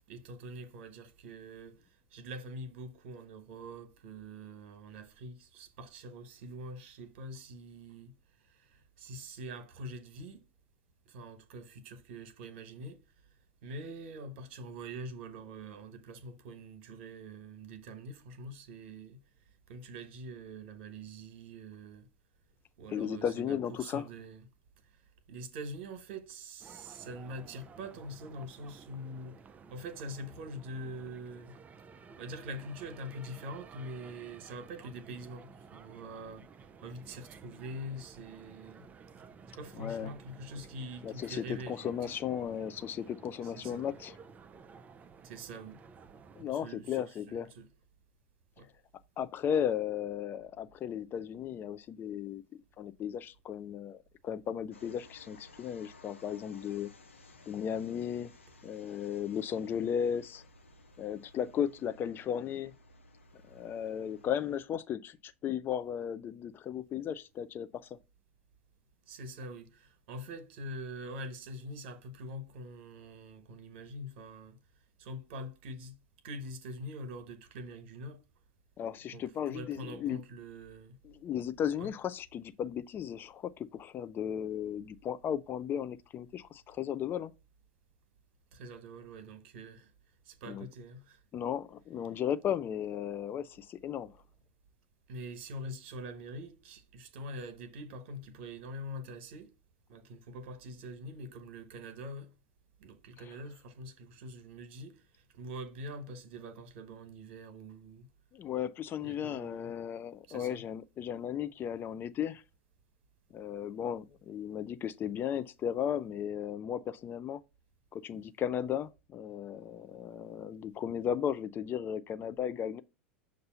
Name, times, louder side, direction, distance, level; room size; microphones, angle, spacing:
voice 1, 0.1-8.1 8.5-10.5 11.1-13.0 13.6-19.2 19.7-22.1 22.8-24.4 25.3-31.6 32.2-38.9 39.5-42.0 43.4-43.8 45.2-45.8 46.4-47.7 48.6-48.7 69.1-74.6 75.0-76.0 76.2-78.2 79.1-81.0 81.8-81.9 88.5-89.9 90.2-91.2 95.1-99.5 99.9-102.3 102.8-108.1 109.0-109.7 110.3-110.6, right 1 dB, 60° right, 1.3 m, -44 dB
voice 2, 22.9-24.1 39.8-40.1 41.0-44.2 46.4-47.5 49.2-52.4 52.8-56.9 57.5-58.3 58.6-60.4 61.0-62.7 63.5-67.9 78.8-80.2 81.0-87.3 90.5-90.7 91.3-94.2 108.3-112.4 113.3-117.4 117.9-122.8, left 9 dB, 30° left, 0.5 m, -35 dB
sound 1, 26.6-46.4, right 5 dB, 25° right, 0.4 m, -54 dB
Opening Sliding Door Closing Sliding Door Twice, 54.7-64.6, left 2 dB, 90° left, 0.8 m, -57 dB
6.7 x 2.6 x 5.5 m
hypercardioid pair, 90°, 7 cm